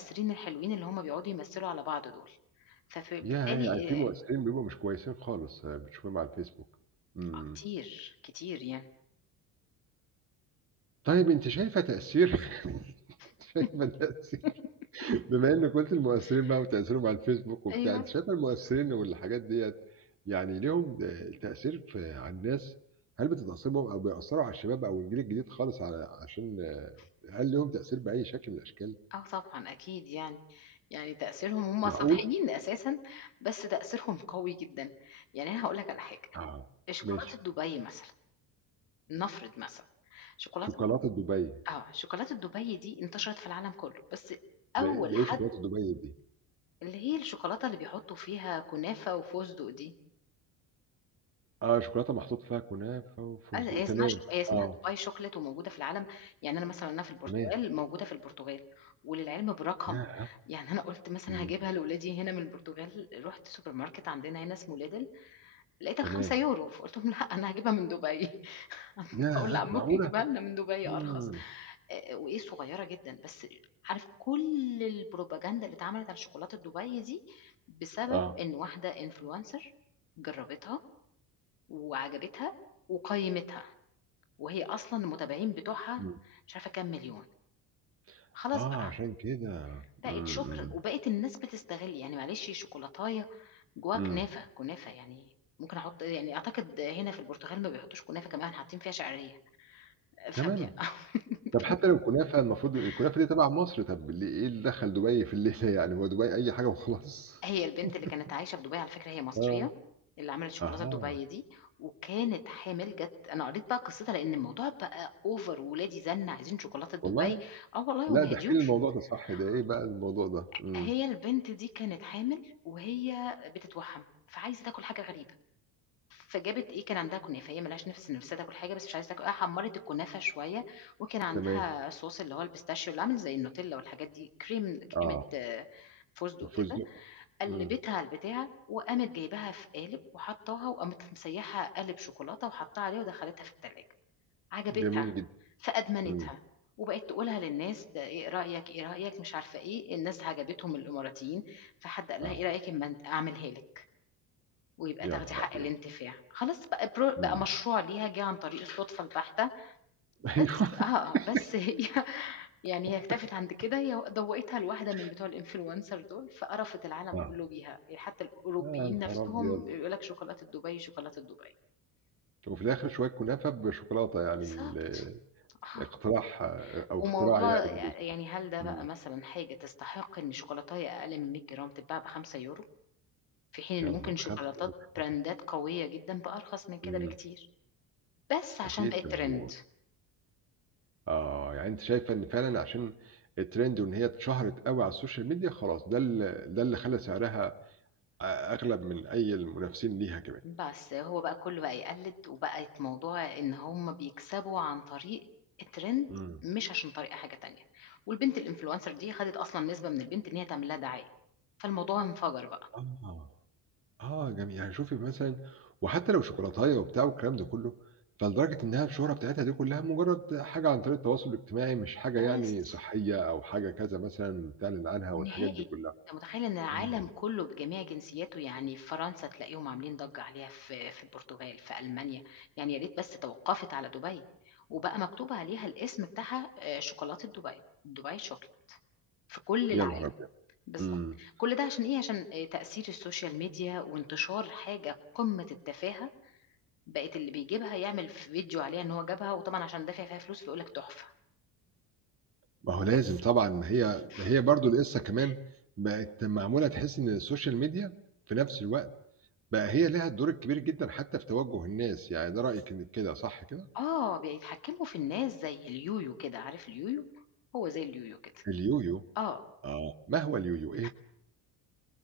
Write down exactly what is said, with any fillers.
الممثلين الحلوين اللي هُم بيقعدوا يمثّلوا على بعض دول، فف ياه! يعني في بالتالي آآ ممثلين بيبقوا مش كويسين خالص بتشوفيهم على الفيسبوك. آه إمم. كتير، كتير يعني. طيب أنتِ شايفة تأثير شايفة تأثير بما إنِّك قُلتِ المؤثرين بقى وتأثيرهم على الفيسبوك وبتاع، أنتِ أيوه. شايفة المؤثرين والحاجات ديّة يعني ليهم تأثير في على الناس؟ هل بتتأثّري بيهم أو بيأثّروا على الشباب أو الجيل الجديد خالص على عشان هل ليهم تأثير بأي شكل من الأشكال؟ آه طبعًا أكيد يعني، يعني تأثيرهم هُم معقول! سطحيين أساسًا، بس تأثيرهم قوي جدًا، يعني أنا هاقول لك على حاجة، آه، شوكولاتة ماشي. دبي مثلًا، نفرض مثلًا، شوكولاتة شوكولاتة دبي. آه، شوكولاتة دبي دي انتشرت في العالم كلّه، بس ده إيه أول ده إيه حد شوكولاتة دبي دي؟ اللي هي الشوكولاتة اللي بيحطّوا فيها كنافة وفستق دي. آه، شوكولاتة محطوط فيها كنافة أيوه وفستق، هي اسمها تمام، شو هي اسمها آه. دبي chocolate وموجودة في العالم يعني أنا مثلًا أنا في تمام. البرتغال موجودة في البرتغال، وللعلم برقم، ياه! يعني أنا قُلت مثلًا إمم. هاجيبها لولادي هنا من البرتغال، رُحت سوبر ماركت عندنا هنا اسمه Lidl لقيتها بخمسة تمام. يورو فقُلت لهم: "لأ أنا هاجيبها من دبي." باقول ياه! لعمكم معقولة! يجيبها لنا من دبي أرخص، إمم. آآ وإيه صغيّرة جدًا، بس عارف كل البروباجندا اللي اتعملت على شوكولاتة دبي دي، بسبب آه. إن واحدة influencer جرّبتها وعجبتها وقيّمتها، وهي أصلًا المتابعين بتوعها إمم. مش عارفة كام مليون. خلاص آه، بقى. عشان كده. بقت إمم، شكرًا، إمم. وبقت الناس بتستغل، يعني معلش شوكولاتاية جواها إمم. كنافة، كنافة يعني ممكن أحط يعني أعتقد هنا في البرتغال ما بيحطّوش كنافة كمان حاطّين فيها شعرية، فبي كمان! طب حتى لو كنافة المفروض الكنافة دي تبع مصر، طب ليه إيه اللي دخّل دبي في الليلة يعني، هو دبي أي حاجة وخلاص؟ هي البنت اللي كانت عايشة في دبي على فكرة هي مصرية، آه. اللي عملت شوكولاتة أها. دبي دي، وكانت حامل جات أنا قريت بقى قصتها لإن الموضوع بقى over وولادي زَنّ عايزين شوكولاتة دبي، والله! آه والله لأ وما ده احكي لي هديوش. الموضوع ده صح، ده إيه بقى الموضوع ده؟ إمم. هي البنت دي كانت حامل وهي بتتوحّم، فعايزة تاكل حاجة غريبة، فجابت إيه، كان عندها كنافة، هي ما لهاش نِفْس نِفْسها تاكل حاجة بس مش عايزة تاكل، آه حمّرت الكنافة شوية وكان تمام. عندها صوص اللي هو البيستاشيو اللي عامل زي النوتيلا والحاجات دي، كريم كريمة آه. فستق كده، الفستق. إمم. قلّبتها على البتاع وقامت جايباها في قالب وحطّاها وقامت مسيّحة قالب شوكولاتة وحاطّاه عليها ودخّلتها في التلاجة، عجبتها، جميل جدًا. إمم. فأدمنتها، وبقت تقولها للناس ده إيه رأيك، إيه رأيك، مش عارفة إيه، الناس عجبتهم الإماراتيين، فحد قال لها آه. إيه رأيِك أمّا أنت أعملها لِك، ويبقى يا تاخدي نهار حق أبيض! الانتفاع، خلاص بقى برو بقى إمم. مشروع ليها جه عن طريق الصدفة البحتة، بس أيوه. آه، بس هي يعني هي اكتفت عند كده، هي دوّقتها لواحدة من بتوع الinfluencer دول، فقرفت العالم آه. كلّه بيها، يعني حتى يا الأوروبيين نهار أبيض! نَفْسهم يقول لك شوكولاتة دبي، شوكولاتة دبي. وفي الآخر شوية كنافة بشوكولاتة يعني بالضبط. ال آه. اقتراح أو اختراع وموضوع يعني جديد. ي يعني هل ده بقى إمم. مثلًا حاجة تستحق إن شوكولاتاية أقل من مِيّة جرام تتباع بخمسة يورو في حين إن يالّا ممكن بخمسة شوكولاتات يورو كمان! براندات قوية جدًا بأرخص من كده إمم. بكتير، بس عشان أكيد بقت مضبوط. trend. آه، يعني أنتِ شايفة إن فعلًا عشان الtrend وإن هي اتشهرت أوي على السوشيال ميديا خلاص ده ال ده اللي خلّى سعرها أ أغلى من أي المنافسين ليها كمان. بس هو بقى كلّه بقى يقلِّد وبقت موضوع إن هم بيكسبوا عن طريق الtrend إمم. مش عشان طريق حاجة تانية، والبنت الinfluencer دي خدت أصلًا نسبة من البنت إن هي تعمل لها دعاية، فالموضوع انفجر بقى. آه. آه جميل، يعني شوفي مثلًا وحتى لو شوكولاتاية وبتاع والكلام ده كلّه، فلدرجة إنها الشهرة بتاعتها دي كلّها مجرّد حاجة عن طريق التواصل الاجتماعي مش حاجة يعني بس. صحية أو حاجة كذا مثلًا تعلن عنها والحاجات دي نهائي، كلّها. أنت متخيّل إن العالم إمم. كلّه بجميع جنسياته، يعني في فرنسا تلاقيهم عاملين ضجّة عليها، في في البرتغال، في ألمانيا، يعني يا ريت بس توقّفت على دبي، وبقى مكتوب عليها الاسم بتاعها آآ شوكولاتة دبي، دبي chocolate في كل يا نهار العالم، أبيض! بالضبط، إمم. كل ده عشان إيه، عشان آآ تأثير السوشيال ميديا وانتشار حاجة قمة التفاهة، بقت اللي بيجيبها يعمل فيديو عليها إن هو جابها، وطبعًا عشان دافع فيها فلوس فيقول لك تحفة. ما هو لازم بس. طبعًا، ما هي ده هي برضه القصة كمان بقت معمولة تحس إن السوشيال ميديا في نفس الوقت بقى هي ليها الدور الكبير جدًا حتى في توجُّه الناس، يعني ده رأيِك إن كده صح كده؟ آه، بيتحكموا في الناس زي اليويو كده، عارف اليويو؟ هو زي اليويو كده. اليويو؟ آه. آه، ما هو اليويو إيه؟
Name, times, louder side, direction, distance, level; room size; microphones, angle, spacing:
voice 1, 0.0-2.4 2.7-4.0 7.3-8.9 13.2-13.3 17.7-18.0 29.1-36.2 36.9-38.1 39.1-39.8 40.1-40.8 41.7-44.4 44.7-45.4 46.8-49.9 53.5-73.6 73.8-79.7 80.2-80.8 81.7-82.5 82.9-83.7 84.4-86.0 86.3-87.2 88.3-88.9 90.0-95.3 95.6-99.9 100.2-101.3 102.8-103.1 107.4-109.7 110.2-118.7 119.3-119.4 120.7-125.2 126.1-136.5 137.1-143.8 144.5-145.1 145.6-146.4 146.8-153.8 154.8-159.7 160.4-160.5 160.8-171.5 174.4-175.1 175.6-175.9 176.7-182.6 183.5-187.5 188.3-189.6 200.4-205.2 205.7-206.1 206.4-211.1 211.6-212.5 222.2-222.4 225.1-225.6 226.1-237.6 237.8-238.4 238.7-238.8 239.3-240.0 240.7-240.9 241.2-246.1 246.9-251.1 254.1-254.3 255.2-255.3 263.7-267.0 267.5-268.4 269.2-269.4 270.8-270.9, left 10 dB, 70° left, 2.4 m, -36 dB
voice 2, 3.2-6.5 7.2-7.6 11.0-12.9 13.4-14.4 15.0-19.8 20.3-22.7 23.2-27.0 27.2-29.0 31.8-32.3 36.3-36.7 37.0-37.3 40.6-41.6 44.8-46.1 51.6-54.2 54.5-54.7 57.3-57.5 59.9-60.3 61.3-61.5 66.0-66.3 69.1-70.1 70.9-71.4 78.1-78.4 86.0-86.2 88.1-88.2 88.5-90.7 93.9-94.2 100.3-100.7 101.5-107.4 107.8-107.9 108.3-108.4 109.4-109.7 110.6-111.2 117.0-117.4 118.1-120.9 131.3-131.7 135.0-135.3 136.5-136.9 137.5-137.7 144.7-145.3 146.1-146.3 152.2-152.4 155.0-155.7 157.2-157.3 160.2-160.9 161.1-161.4 164.9-165.1 167.1-167.3 168.6-169.6 172.5-175.2 175.8-177.9 178.6-178.8 183.8-184.6 186.8-187.1 188.8-189.5 191.1-197.6 198.2-200.4 206.1-206.4 212.7-213.3 214.0-217.8 218.2-225.9 226.7-226.9 239.7-240.1 240.8-241.1 252.6-255.4 255.8-258.0 258.3-258.9 259.5-263.7 268.4-269.0 269.6-270.9, right 6 dB, 30° right, 1.8 m, -31 dB
28.0 x 23.0 x 7.6 m
supercardioid pair, 80°, 45 cm